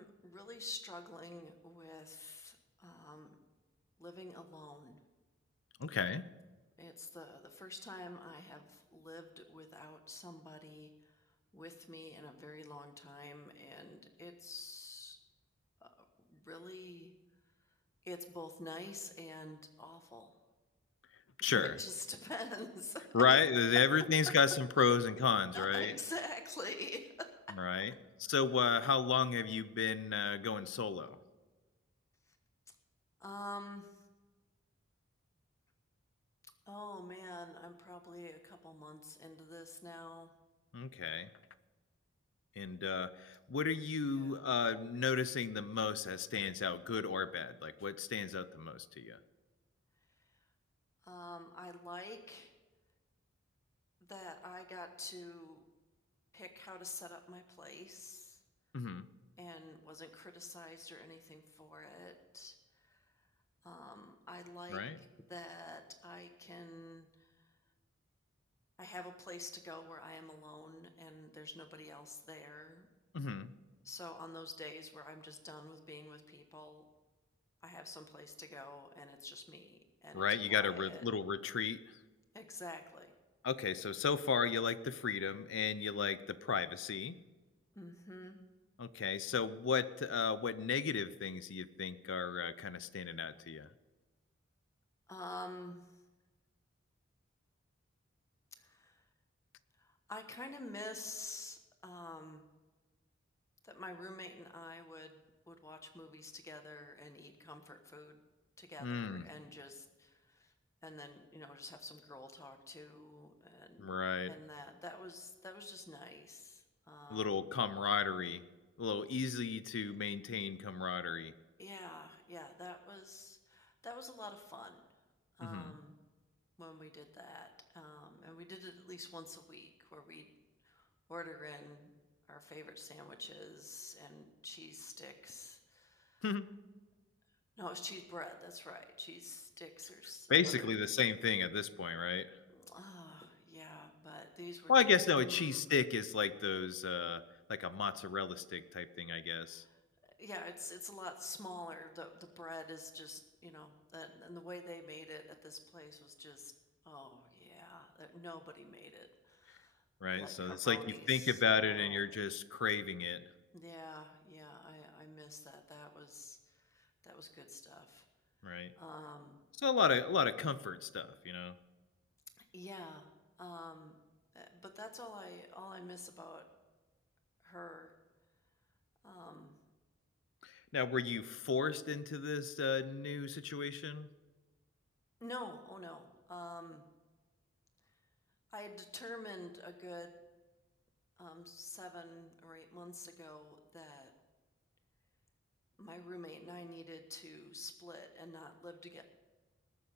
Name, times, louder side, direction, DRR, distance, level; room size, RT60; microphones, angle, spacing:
voice 1, 0.0-3.3 4.0-5.0 6.8-15.2 15.8-15.9 16.3-17.1 18.0-20.4 21.5-23.1 24.8-24.9 25.5-27.3 27.8-27.9 32.3-32.4 32.7-32.8 33.2-34.0 36.7-40.3 44.1-44.4 50.3-50.4 51.0-52.5 54.1-55.7 56.3-58.4 59.4-63.0 63.6-67.5 68.8-72.9 73.8-76.8 77.6-81.1 82.3-83.1 87.7-88.4 95.1-96.0 98.6-99.1 99.8-102.4 103.6-105.2 105.5-108.3 108.6-110.5 110.8-114.0 114.3-117.5 119.8-119.9 121.6-124.8 125.3-126.0 126.6-130.3 130.6-131.9 132.3-136.2 137.6-140.7 142.5-144.9 145.1-145.7 149.5-156.5 156.8-159.8 160.1-162.0 163.5-168.1 168.4-169.4 172.4-173.1 173.4-173.9 174.3-176.4 177.4-177.9 179.0-179.5 185.2-186.8 188.5-190.2 191.2-194.1 195.8-199.0, left 2 dB, 15° left, 6 dB, 1.2 m, -49 dB
voice 2, 5.8-6.3 21.4-21.7 23.1-25.9 27.6-27.9 28.3-31.2 40.7-41.3 42.6-49.2 58.7-59.1 64.7-65.0 73.1-73.5 80.1-81.8 83.4-87.2 88.8-93.7 108.8-109.2 113.8-114.3 117.1-118.4 118.8-121.3 125.4-125.7 136.2-136.5 140.3-142.3 144.7-147.2 147.5-149.6 160.0-163.2 168.4-168.7 169.6-171.6 180.4-184.1, left 6 dB, 70° left, 16 dB, 0.6 m, -34 dB
20.5 x 6.9 x 5.4 m, 1.2 s
head